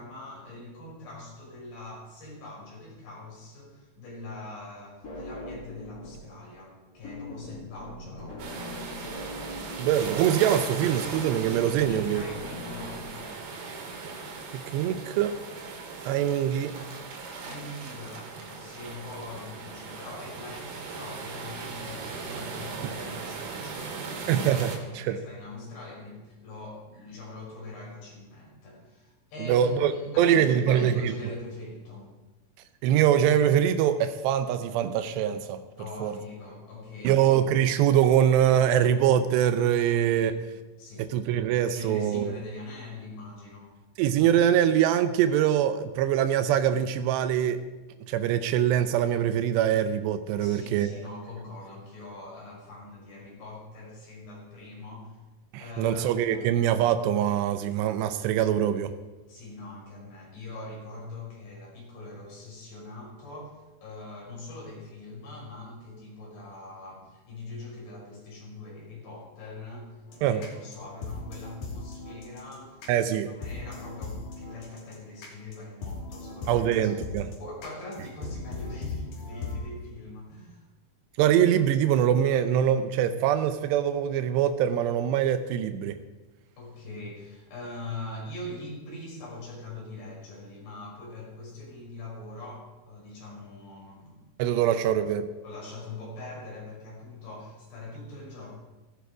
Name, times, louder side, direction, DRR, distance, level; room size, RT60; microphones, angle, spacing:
voice 1, 0.0-8.4 11.6-13.4 17.5-24.5 24.9-32.1 35.8-37.2 40.1-40.4 40.8-41.1 41.7-43.8 50.4-55.2 55.6-56.6 59.3-73.1 73.4-76.9 77.4-80.7 86.6-94.2 95.4-98.5, left 2 dB, 80° left, -4 dB, 7.8 m, -42 dB
sound 1, 5.0-6.3 6.6-13.0, left 1 dB, 25° left, 3.7 m, -41 dB
sound 2, 8.4-24.8, right 4 dB, 65° right, 3.7 m, -38 dB
voice 2, 9.8-12.3 14.5-15.4 16.1-16.8 24.3-25.2 29.4-29.9 30.2-31.1 32.8-35.6 36.0-36.2 37.0-40.4 41.1-42.4 44.0-47.6 48.1-51.0 55.5-58.9 70.2-70.4 72.9-73.3 76.5-77.3 81.2-86.0 94.4-95.3, right 10 dB, 85° right, 10 dB, 2.9 m, -23 dB
sound 3, 70.1-79.6, left 3 dB, 55° left, 4.3 m, -39 dB
15.5 x 15.5 x 5.0 m, 1.2 s
omnidirectional pair, 4.9 m